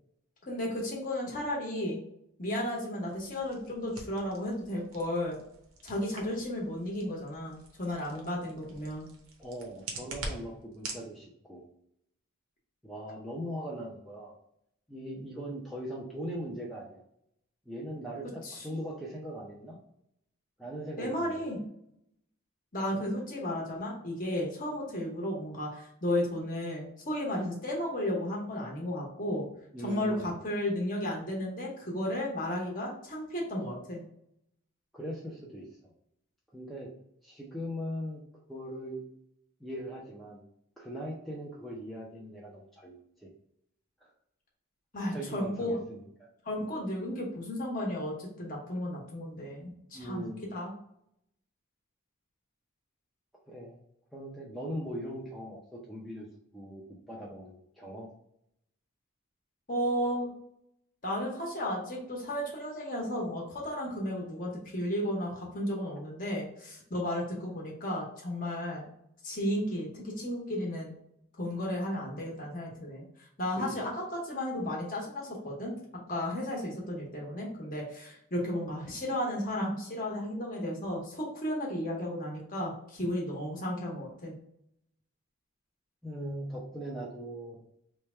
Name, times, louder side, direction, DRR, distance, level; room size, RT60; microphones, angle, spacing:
voice 1, 0.5-2.0 2.4-5.4 5.8-9.1 18.4-18.6 21.0-21.6 22.7-29.5 29.8-34.0 44.9-45.8 46.4-50.7 59.7-60.3 61.0-68.9 69.2-70.9 71.4-73.0 73.4-73.8 74.1-75.7 76.1-84.3, left 1 dB, 40° left, -2 dB, 1.1 m, -34 dB
sound 1, 3.1-11.1, right 3 dB, 80° right, 0.8 m, -46 dB
voice 2, 9.4-11.7 12.8-14.3 14.9-17.0 17.7-19.8 20.6-21.5 22.9-23.0 29.7-30.4 34.9-35.7 36.5-36.9 37.2-38.2 38.5-39.0 39.6-40.4 40.8-43.3 44.0-44.1 45.1-46.3 49.9-50.5 53.5-53.8 54.1-56.3 56.5-56.8 57.1-58.1 73.6-73.8 86.0-87.6, equal, ahead, -5 dB, 0.5 m, -40 dB
3.2 x 2.2 x 4.3 m, 0.73 s
head